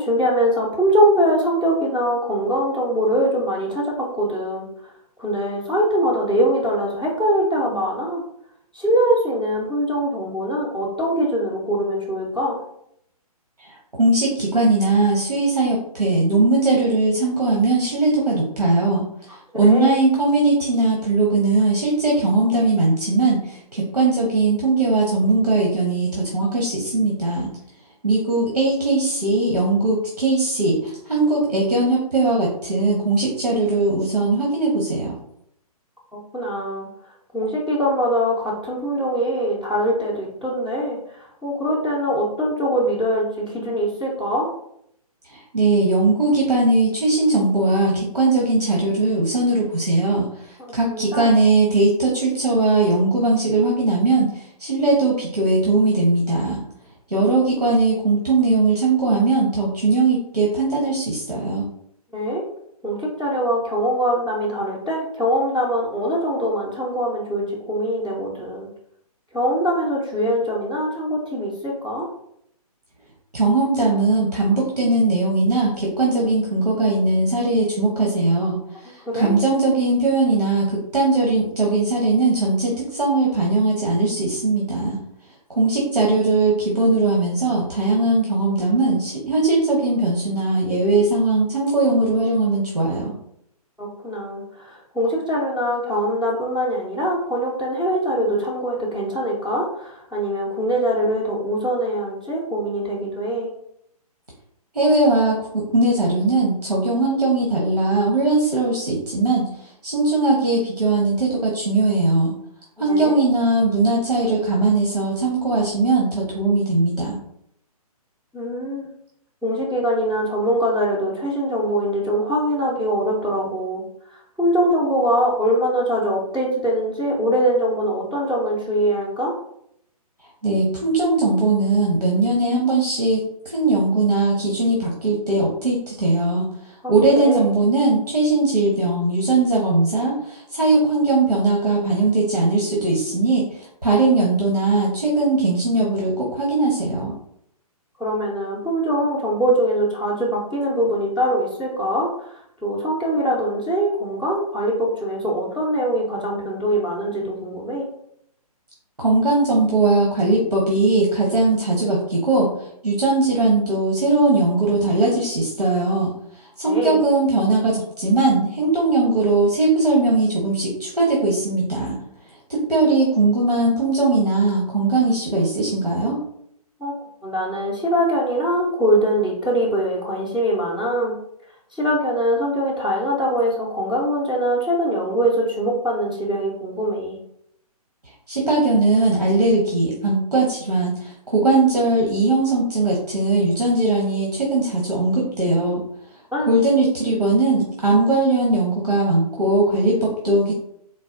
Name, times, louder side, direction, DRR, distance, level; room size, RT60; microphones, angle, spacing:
voice 1, 0.0-4.9 5.2-8.2 8.7-12.6 19.5-19.9 36.3-36.9 37.3-44.5 50.9-51.3 62.1-62.4 62.8-68.7 69.3-72.1 79.1-79.4 93.8-103.5 112.9-113.2 118.3-118.9 119.4-123.8 124.1-129.3 136.8-137.4 148.0-157.9 166.6-167.0 176.8-176.9 177.2-181.1 181.7-187.2 196.3-196.5, equal, ahead, -8 dB, 0.5 m, -22 dB
voice 2, 13.6-19.0 19.5-27.5 28.0-35.1 45.3-56.6 57.1-61.7 73.3-85.0 85.5-93.1 104.7-109.5 109.8-112.3 112.8-117.2 130.4-147.2 159.0-162.5 162.8-172.0 172.5-176.2 188.3-195.8 196.5-200.5, right 2 dB, 85° right, -3 dB, 1.1 m, -19 dB
4.0 x 2.4 x 3.6 m, 0.72 s
figure-of-eight pair, 130°, 20 cm